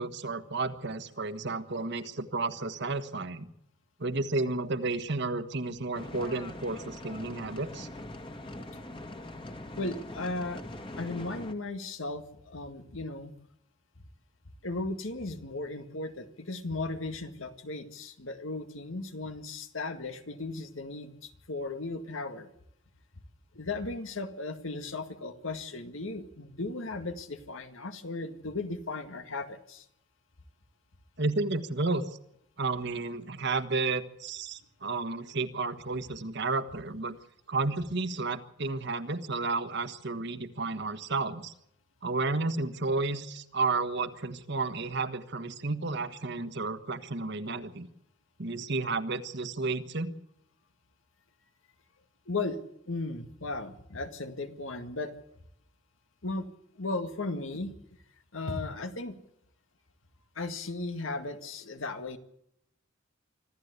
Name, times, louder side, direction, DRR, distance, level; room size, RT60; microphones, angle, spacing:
voice 1, 0.0-3.5 4.0-7.9 31.2-32.1 32.6-37.2 37.5-41.5 42.0-47.9 48.4-50.1, right 3 dB, 60° right, 10 dB, 1.5 m, -32 dB
sound 1, 5.9-11.5, left 1 dB, 25° left, 1.8 m, -42 dB
voice 2, 9.8-10.6 11.0-13.3 14.6-22.5 23.5-29.9 52.3-52.6 52.9-55.1 56.2-56.5 56.7-57.8 58.3-59.2 60.4-62.2, left 3 dB, 85° left, 8 dB, 1.9 m, -36 dB
25.5 x 14.0 x 8.2 m, 0.75 s
head